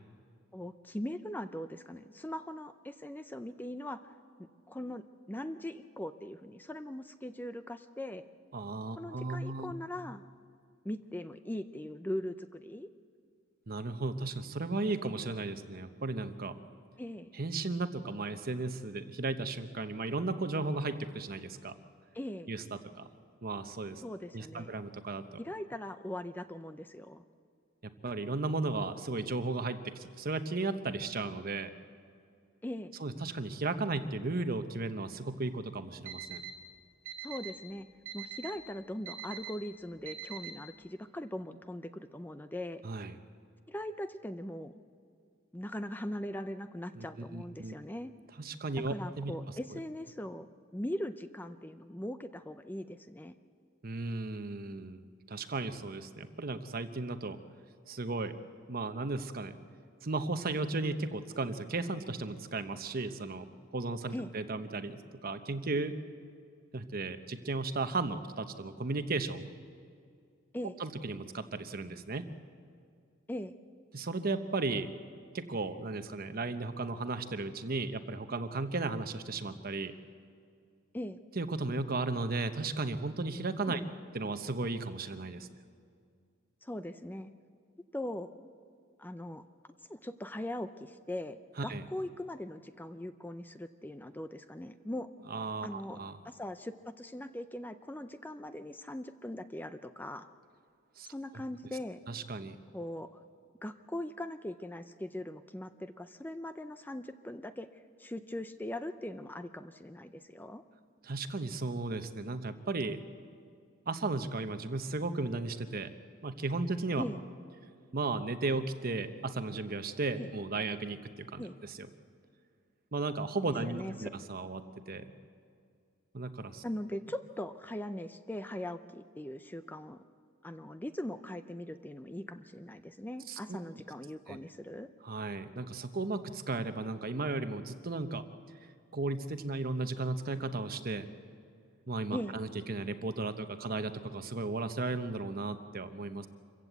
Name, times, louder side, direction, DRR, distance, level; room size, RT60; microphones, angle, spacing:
voice 1, 0.5-4.0 4.7-8.2 8.9-10.2 10.8-12.9 17.0-17.3 22.1-22.5 24.0-24.7 25.4-27.2 32.6-32.9 37.2-37.9 38.1-42.8 43.7-44.7 45.5-48.1 48.8-50.5 50.7-53.3 64.1-64.3 70.5-70.8 73.3-73.5 80.9-81.2 83.7-83.8 86.6-87.3 87.9-88.3 89.0-89.4 89.9-95.1 95.6-96.0 96.2-100.3 101.0-102.0 102.7-103.2 103.6-107.7 108.0-110.6 117.0-117.2 120.2-120.3 121.4-121.6 123.6-124.1 126.6-130.0 130.4-134.9 142.1-142.4, left 1 dB, 10° left, 10 dB, 0.5 m, -40 dB
voice 2, 8.5-9.7 13.7-16.5 17.3-21.7 22.5-23.0 23.4-24.0 24.3-25.2 27.8-31.7 33.0-36.4 42.8-43.2 46.9-47.1 47.3-47.7 48.4-49.3 53.8-55.0 55.3-57.4 57.9-58.3 58.7-59.6 60.0-63.5 63.7-65.9 66.7-69.5 70.8-72.3 73.9-74.9 75.3-79.9 81.4-83.8 84.1-85.5 91.6-91.8 95.3-96.2 101.0-101.1 102.1-102.6 111.0-113.0 113.9-115.9 116.2-117.0 117.9-121.9 122.9-125.1 126.1-126.6 133.3-133.6 134.3-134.4 135.0-138.2 138.9-141.1 141.9-146.3, right 3 dB, 50° right, 10 dB, 0.9 m, -35 dB
Alarm, 36.1-36.5 37.1-37.5 38.1-38.5 39.1-39.5 40.1-40.5, right 11 dB, 75° right, 1.7 m, -41 dB
26.5 x 15.5 x 8.1 m, 2.3 s
head